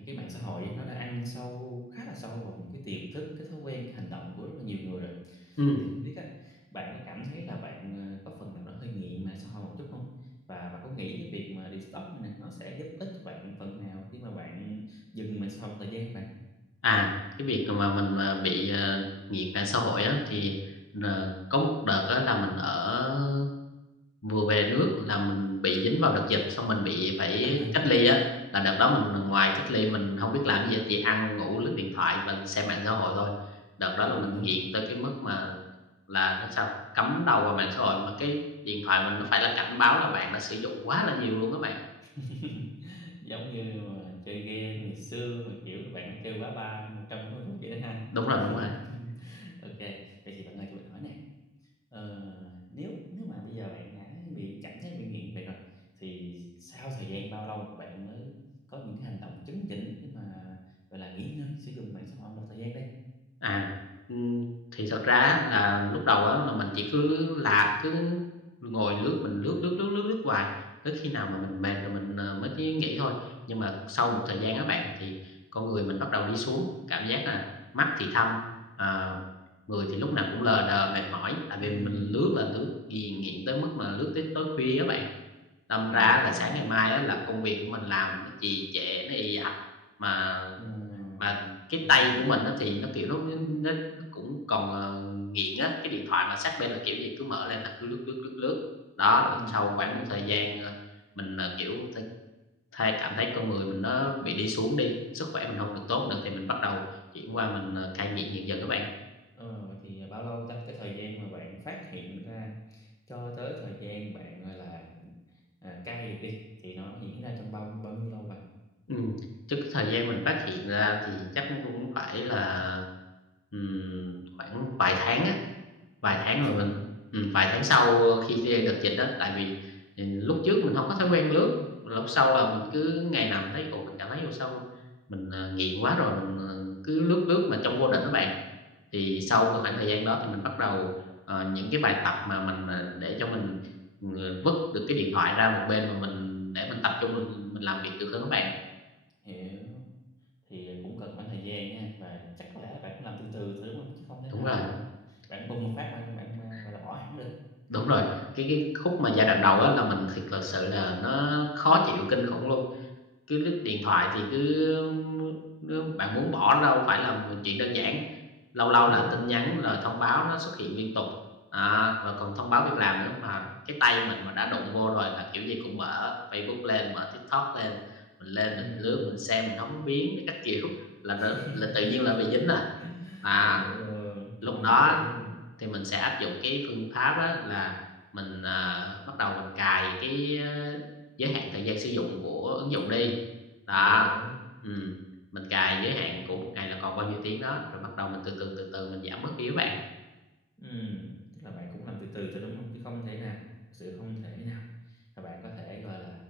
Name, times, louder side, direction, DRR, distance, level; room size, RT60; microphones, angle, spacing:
voice 1, 0.0-10.1 10.5-16.3 27.4-27.8 34.0-34.5 42.2-48.0 48.8-51.2 51.9-58.4 58.7-60.6 60.9-62.9 81.6-82.2 85.8-86.6 90.6-91.3 91.7-92.3 99.3-100.2 109.3-115.1 115.6-118.4 126.0-126.9 139.2-139.8 149.2-149.8 150.5-154.8 155.1-157.3 159.1-159.2 168.7-169.5 178.5-179.2 181.2-182.2 182.8-185.3 193.8-194.3 200.6-203.4 203.7-206.2, equal, 15° left, -1 dB, 1.8 m, -40 dB
voice 2, 17.4-20.5 20.9-23.5 24.2-28.2 28.5-33.3 33.8-35.6 36.1-36.7 36.9-41.8 48.1-48.7 63.4-63.7 64.1-64.5 64.7-68.2 68.6-70.5 70.8-73.1 73.5-75.1 75.5-77.4 77.7-78.4 78.8-79.2 79.7-85.1 85.7-89.5 90.0-90.6 91.2-98.5 99.0-100.7 101.2-102.0 102.7-106.8 107.1-108.9 118.9-119.1 119.5-122.8 123.5-125.4 126.0-126.8 127.1-134.6 135.1-138.3 138.9-140.9 141.3-143.6 144.0-148.5 154.3-154.7 157.7-162.6 163.3-168.0 168.5-171.1 171.5-180.7 181.0-182.7 183.2-183.6 184.4-185.0 185.6-187.7 188.1-190.8 191.2-193.1 193.7-194.1 194.6-194.9 195.3-199.8, left 3 dB, 85° left, 4 dB, 1.2 m, -28 dB
8.6 x 7.2 x 5.4 m, 1.0 s
head